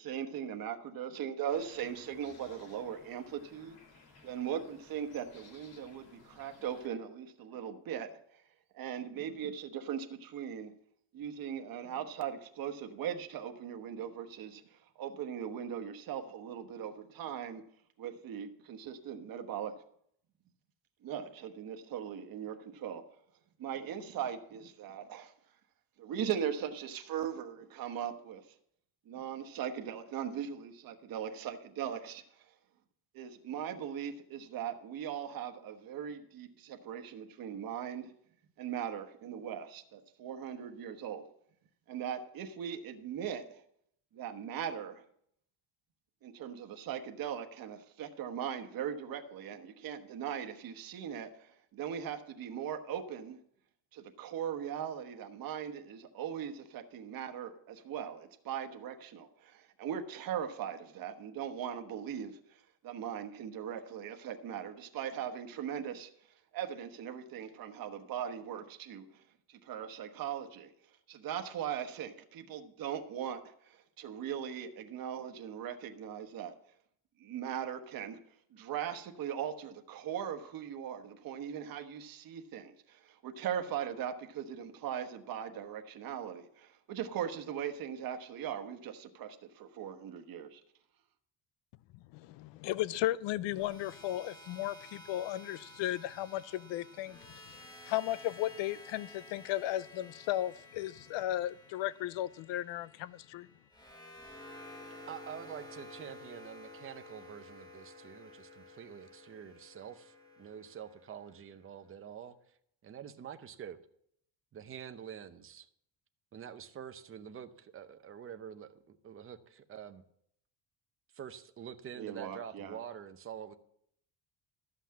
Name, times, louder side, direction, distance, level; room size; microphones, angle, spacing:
voice 1, 0.0-3.8 4.2-8.4 8.7-10.7 11.1-17.6 18.0-19.7 21.0-23.0 23.6-25.3 26.0-28.4 29.1-32.5 33.1-38.1 38.6-41.2 41.9-43.6 44.1-45.0 46.2-53.4 53.9-66.1 66.5-69.2 69.5-70.7 71.1-76.5 77.2-78.2 78.5-90.6 122.0-122.8, right 9 dB, 45° right, 1.2 m, -39 dB
sound 1, 1.5-6.9, left 4 dB, 50° left, 2.4 m, -59 dB
voice 2, 92.1-97.2 97.5-97.6 97.9-103.5, left 14 dB, 65° left, 0.5 m, -35 dB
sound 2, 93.5-111.7, left 1 dB, 10° left, 1.4 m, -53 dB
voice 3, 105.1-112.6 112.8-113.8 114.5-115.7 116.3-120.0 121.1-123.5, right 9 dB, 30° right, 0.7 m, -47 dB
13.5 x 5.8 x 7.5 m
cardioid pair, 160°, 47 cm